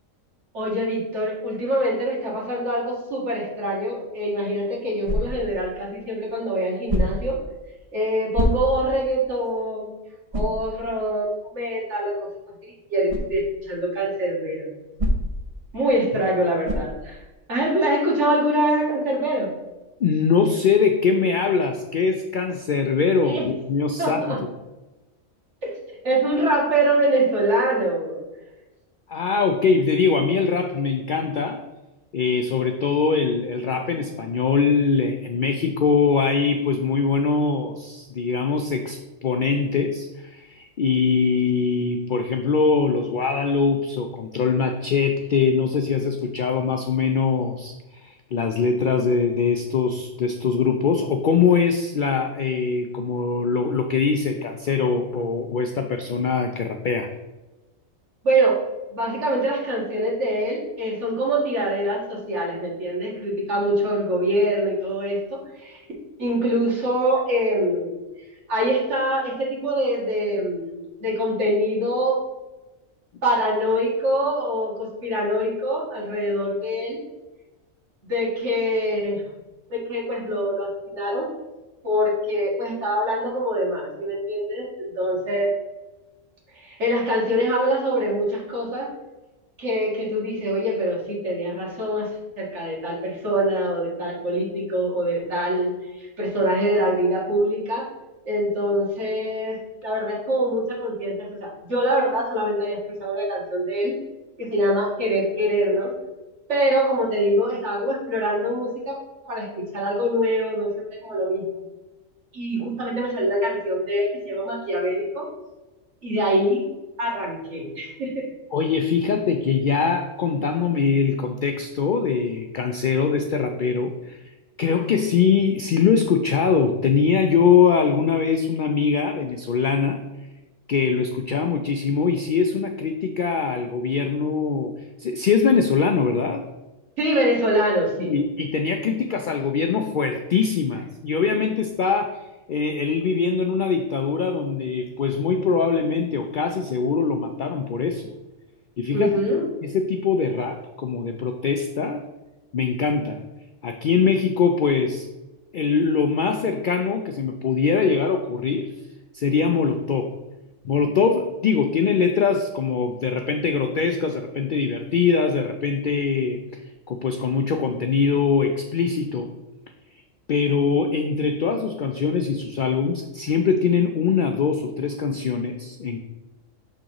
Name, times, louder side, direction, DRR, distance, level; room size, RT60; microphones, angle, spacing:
voice 1, 0.5-7.4 7.9-9.9 10.3-12.3 12.6-14.7 15.7-17.2 17.5-19.5 23.2-23.5 24.0-24.4 25.6-25.7 26.0-28.2 58.2-58.6 58.9-65.8 66.2-68.0 68.5-70.7 71.0-72.3 73.2-77.0 78.0-79.2 79.7-81.3 81.8-85.5 86.5-88.9 89.6-97.9 98.3-99.6 99.8-104.0 104.4-105.9 106.5-109.0 109.2-111.5 112.3-115.3 116.0-116.6 117.0-118.3 137.0-138.2 148.9-149.5, equal, 60° right, -4 dB, 2.0 m, -24 dB
sound 1, 5.0-5.6 6.9-7.4 8.3-9.0 9.5-9.6 10.3-10.7 13.1-13.3 15.0-15.5 16.6-17.0, equal, 30° right, 0.8 m, -24 dB
voice 2, 20.0-24.4 29.1-31.6 32.1-57.1 112.6-112.7 118.5-124.2 124.6-130.0 130.7-134.7 135.0-136.4 138.0-148.1 148.8-149.1 149.6-152.0 152.5-153.2 153.6-155.1 155.5-158.7 159.1-160.1 160.6-166.6 166.9-169.3 170.3-176.0, left 5 dB, 75° left, 6 dB, 0.4 m, -22 dB
6.4 x 6.2 x 2.9 m, 1.1 s
omnidirectional pair, 1.4 m